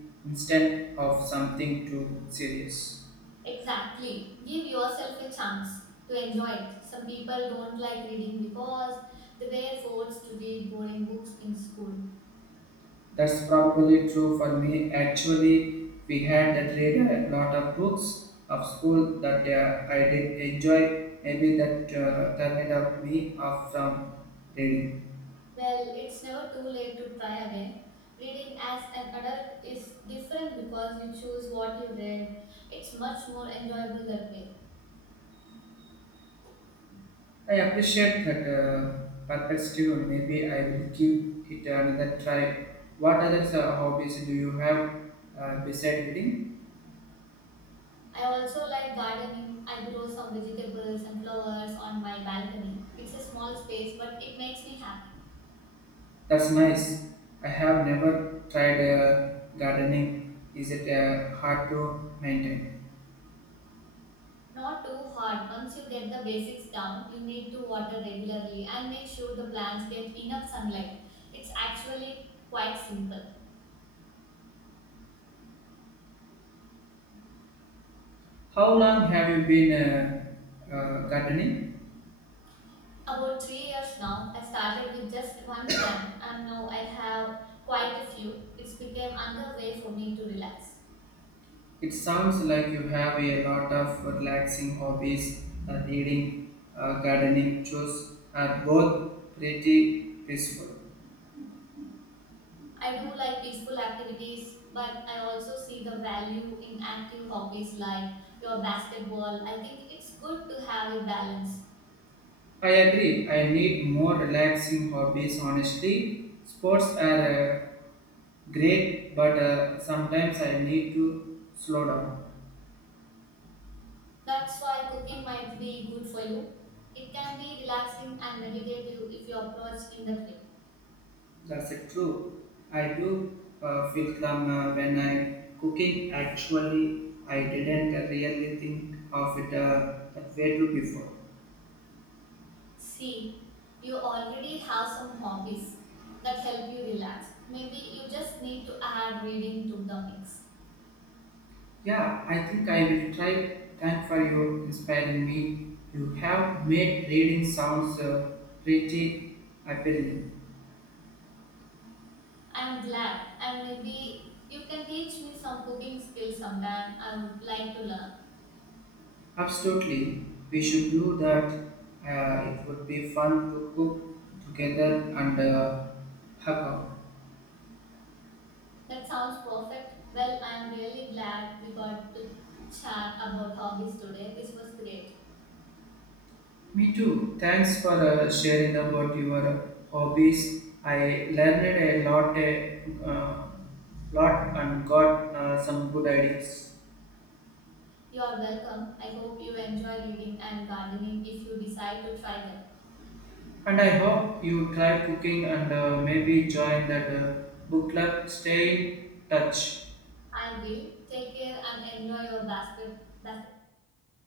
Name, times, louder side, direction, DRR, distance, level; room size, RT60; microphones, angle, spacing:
voice 1, 0.2-0.7 1.0-2.9 13.2-15.6 16.1-18.1 18.5-20.9 21.2-24.1 24.6-24.9 37.5-39.0 39.3-41.2 41.5-42.5 43.0-44.8 45.4-46.3 56.3-56.9 57.4-58.2 58.5-59.3 59.5-60.1 60.5-62.7 78.6-80.2 80.7-81.5 85.7-85.9 91.8-95.3 95.7-96.3 96.7-98.0 98.3-99.0 99.4-99.8 100.3-100.7 112.6-116.0 116.6-117.6 118.5-118.9 119.1-121.1 121.6-122.1 131.5-132.2 132.7-133.2 133.6-135.3 135.6-136.9 137.3-138.9 139.1-139.9 140.4-141.1 151.8-153.4 153.8-155.5 155.9-158.2 158.7-159.1 159.6-160.3 169.4-170.2 170.5-171.6 172.0-173.9 174.5-175.8 176.4-176.9 186.7-189.6 189.9-190.5 190.8-192.6 193.0-193.4 194.1-196.6 203.7-207.3 207.7-208.9 209.3-209.7, right 1 dB, 25° right, -1 dB, 0.5 m, -26 dB
voice 2, 3.4-5.8 6.1-12.0 25.5-27.8 28.2-34.5 36.4-36.5 36.9-37.0 48.1-55.2 64.5-72.1 72.5-73.2 77.1-77.2 82.5-82.6 83.1-90.5 94.0-94.1 95.6-96.0 100.5-100.6 101.0-102.0 102.6-111.6 124.2-126.5 126.9-130.3 142.8-143.3 143.8-145.7 146.2-147.2 147.5-150.3 162.5-164.2 164.5-168.1 172.0-172.2 174.3-174.6 178.9-179.8 180.1-182.3 182.7-185.0 186.6-186.7 193.0-194.6 198.1-202.6 205.8-206.5 206.8-207.0 207.6-207.7 210.3-212.9 213.2-213.5, right 1 dB, 60° right, -3 dB, 1.4 m, -36 dB
3.1 x 2.7 x 2.2 m, 0.84 s
supercardioid pair, 50°, 36 cm